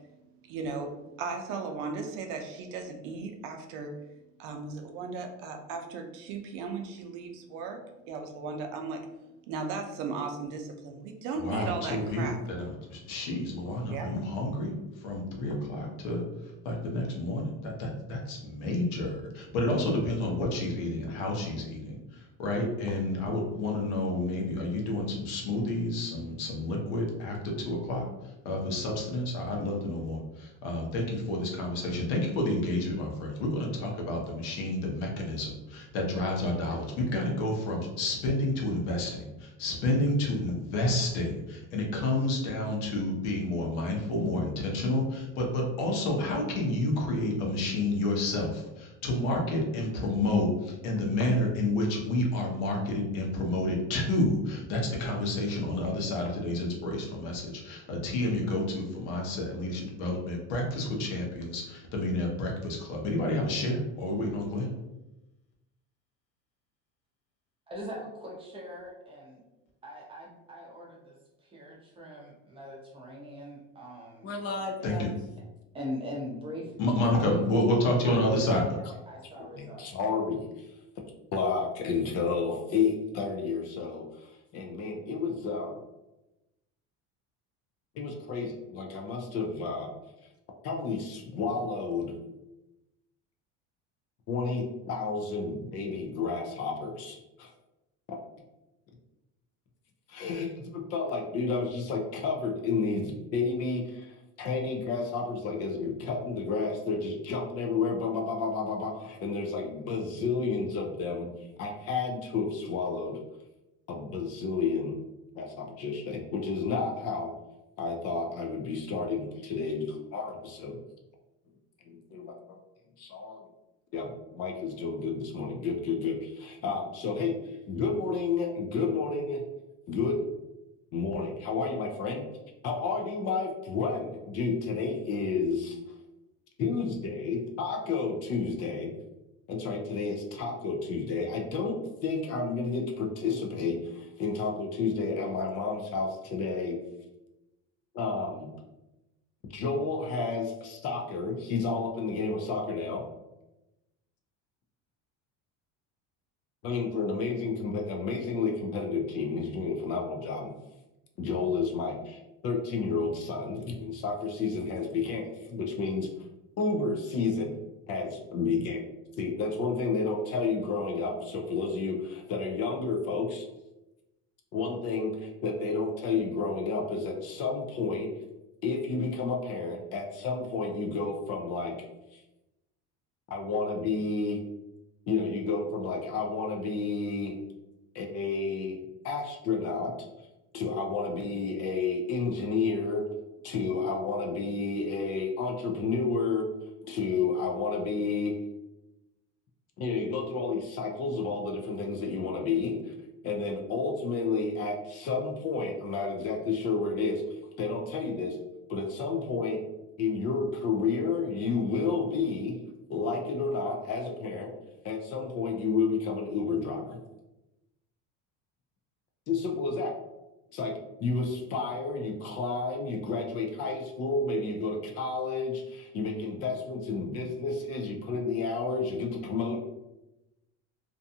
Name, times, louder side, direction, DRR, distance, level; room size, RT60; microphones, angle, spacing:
voice 1, 0.4-4.0 4.4-9.0 9.5-12.4 13.9-14.2, right 4 dB, 70° right, 4 dB, 0.6 m, -36 dB
voice 2, 11.4-14.7 15.0-16.2 16.6-28.0 28.4-64.7 74.8-75.1 76.8-78.6, left 1 dB, 80° left, 0 dB, 0.9 m, -30 dB
voice 3, 67.7-69.4 69.8-75.0 75.7-77.4 78.0-79.9, left 1 dB, 15° right, -4 dB, 0.6 m, -42 dB
voice 4, 74.2-75.1 79.6-80.7 81.3-85.8 88.0-89.9 90.6-92.2 94.3-97.5 98.1-98.2 100.1-111.3 111.6-113.2 113.9-114.9 115.4-117.3 117.8-120.8 121.9-122.6 123.0-123.4 123.9-129.4 129.9-130.3 130.9-132.3 132.6-135.8 136.6-138.9 139.5-146.8 147.9-148.5 149.4-153.0 156.6-160.5 161.2-166.1 166.6-167.5 167.9-168.8 169.2-173.5 174.5-178.1 178.6-181.8 182.1-182.2 183.3-184.4 185.1-187.4 187.9-188.8 189.0-190.1 190.5-193.0 193.4-196.5 196.9-198.3 199.8-202.9 203.2-207.2 207.6-208.4 208.7-209.6 210.0-212.6 212.9-214.5 214.8-217.0 219.3-219.9 220.5-220.7 221.0-229.6, left 4 dB, 45° left, 2 dB, 0.4 m, -31 dB
2.6 x 2.3 x 2.6 m, 0.96 s
cardioid pair, 135°, 36 cm